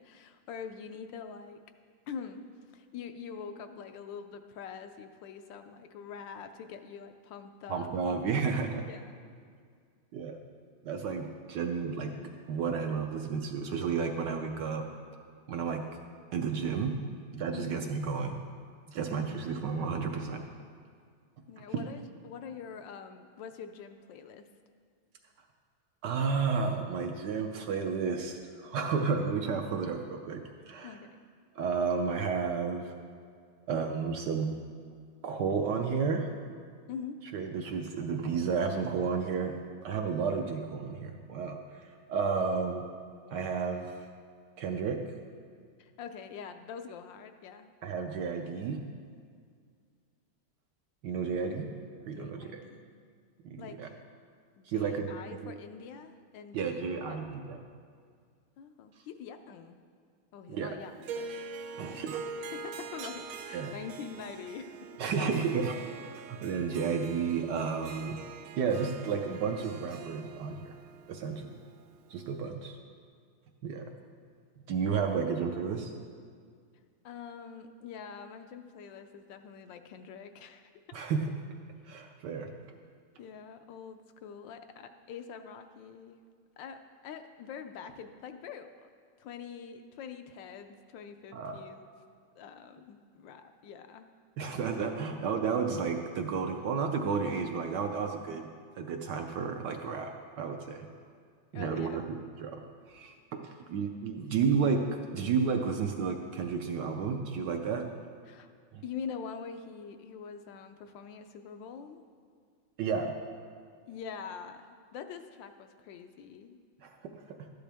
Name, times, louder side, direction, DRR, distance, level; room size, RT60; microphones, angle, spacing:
voice 1, 0.0-1.6 2.1-2.5 2.7-7.9 8.9-9.4 17.5-17.9 21.5-24.5 30.8-31.1 36.9-37.2 45.8-47.7 52.1-53.0 53.6-54.0 54.6-57.5 58.6-59.8 60.3-61.3 61.8-62.0 62.4-64.9 77.0-80.7 83.2-86.2 86.6-88.7 89.2-91.8 92.4-94.1 101.5-102.3 108.3-108.5 108.8-112.0 113.9-116.6, left 6 dB, 75° left, 8 dB, 1.2 m, -44 dB
voice 2, 7.7-8.8 10.1-10.4 10.8-12.1 12.5-14.8 15.5-15.8 16.3-17.0 17.3-18.4 18.9-20.4 21.6-21.7 26.0-31.0 31.5-32.9 33.7-34.5 35.2-36.3 37.3-39.6 39.8-42.8 43.3-44.0 44.6-45.0 47.8-48.8 51.0-51.7 52.1-52.6 53.4-53.9 54.7-55.1 55.4-55.5 56.5-57.6 60.5-60.7 61.8-62.2 63.5-63.7 65.0-68.2 68.6-70.8 71.1-71.6 72.1-72.8 73.6-73.9 74.7-75.9 80.9-81.3 81.9-82.5 91.3-91.6 94.4-98.5 98.8-100.1 100.4-100.9 101.5-102.6 102.9-104.8 105.1-107.8 108.7-108.8 112.8-113.1 116.8-116.9, right 5 dB, 70° right, 4 dB, 1.1 m, -32 dB
Harp, 61.0-72.3, right 5 dB, 90° right, 1.5 m, -44 dB
12.5 x 10.0 x 3.4 m, 2.1 s
omnidirectional pair, 2.3 m